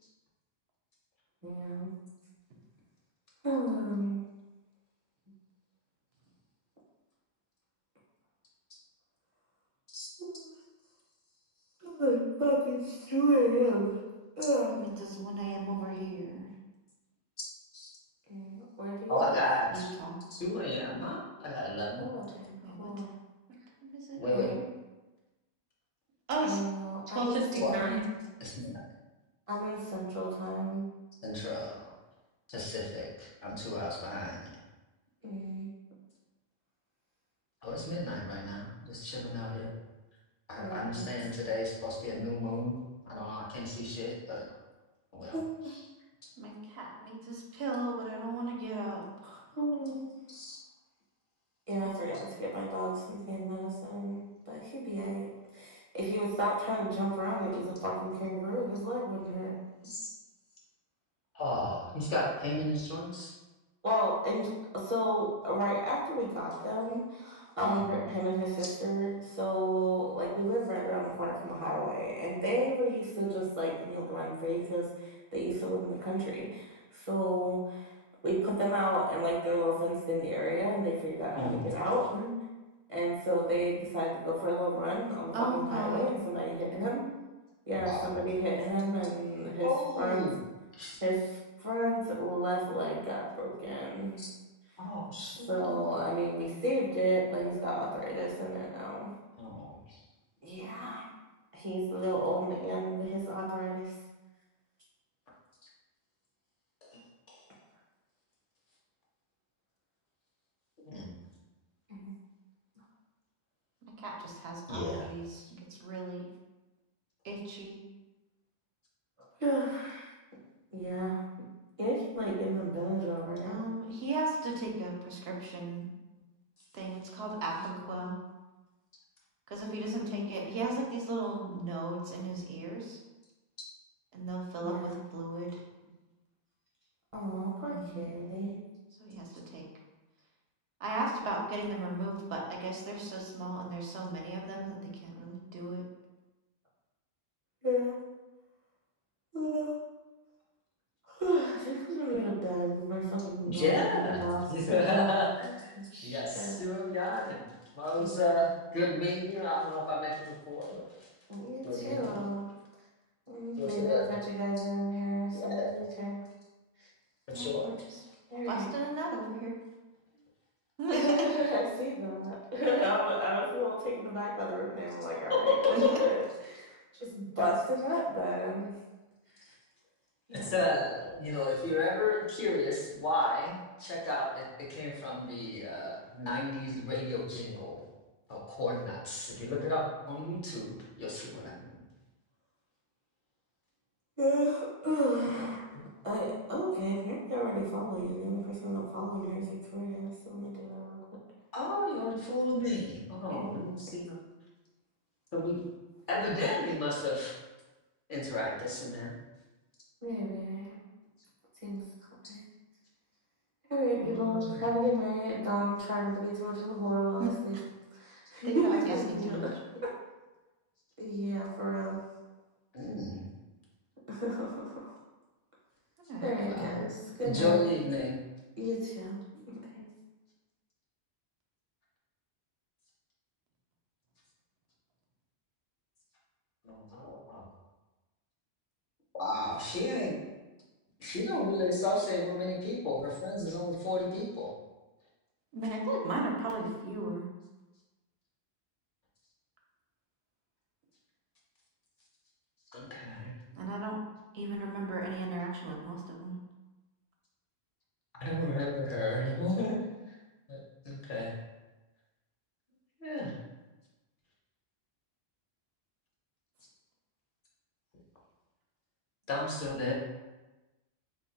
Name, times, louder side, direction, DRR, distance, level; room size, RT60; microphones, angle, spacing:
voice 1, 1.4-1.9 3.4-4.2 10.2-10.5 11.8-14.0 14.4-14.8 18.3-19.4 22.0-23.1 24.3-24.5 26.4-27.9 29.5-30.9 35.2-35.7 40.6-41.1 45.3-45.7 49.6-50.0 51.7-59.5 63.8-77.9 78.2-82.4 82.9-87.1 87.7-89.7 90.0-90.3 91.0-91.2 91.6-94.3 95.5-99.1 100.4-101.0 101.5-103.9 111.9-112.1 119.4-120.1 120.7-121.2 121.8-123.5 127.6-128.2 129.9-130.6 134.6-135.0 137.1-138.6 147.6-148.0 149.3-149.7 151.1-154.4 154.9-155.2 155.8-156.6 158.0-158.4 161.3-162.5 163.3-166.2 168.3-168.7 170.9-176.2 176.5-178.7 180.3-180.5 194.2-195.6 196.0-201.0 203.3-203.9 210.0-210.8 211.6-211.8 212.3-212.4 213.7-217.6 217.9-219.5 221.0-222.0 224.1-225.0 226.2-227.7 228.6-229.9, right 1 dB, 40° right, -5 dB, 0.6 m, -32 dB
voice 2, 14.7-16.5 19.7-20.2 22.6-23.1 23.8-24.7 26.3-26.6 27.1-28.0 46.4-49.4 51.8-52.2 85.3-86.1 114.0-116.2 117.2-117.8 123.4-125.9 126.7-128.2 129.5-133.0 134.1-135.6 137.6-138.2 139.0-139.6 140.8-145.8 167.3-168.0 168.5-169.6 170.8-171.0 175.7-175.8 217.2-217.6 218.4-219.5 226.1-226.9 245.5-247.3 253.5-254.0 254.3-256.4, right 2 dB, 75° right, 0 dB, 0.8 m, -36 dB
voice 3, 19.1-19.9 20.3-22.1 24.2-24.5 27.6-27.8 28.4-28.8 31.2-31.9 32.5-34.4 37.6-39.7 40.5-42.8 43.0-44.5 45.1-45.4 50.3-50.6 59.8-60.1 61.3-63.3 67.6-68.0 68.6-68.7 81.4-81.7 87.8-88.1 89.6-90.3 90.8-90.9 94.2-94.3 94.8-95.5 99.4-100.0 106.9-107.0 107.3-107.4 110.9-111.1 114.7-115.1 153.5-155.7 156.0-161.1 161.6-162.2 163.6-164.1 165.3-165.7 167.3-167.7 175.3-176.1 180.3-187.8 188.3-191.7 195.3-195.5 195.7-195.8 201.5-204.2 205.3-205.6 206.1-207.4 208.1-209.1 213.9-214.6 222.7-223.3 226.4-226.7 227.2-228.2 236.6-237.5 239.1-240.2 241.0-244.5 252.7-253.3 258.2-259.8 260.5-260.6 260.8-261.4 263.0-263.3 269.3-269.9, left 2 dB, 55° left, -4 dB, 0.8 m, -33 dB
2.4 x 2.2 x 3.8 m, 1.1 s
omnidirectional pair, 1.1 m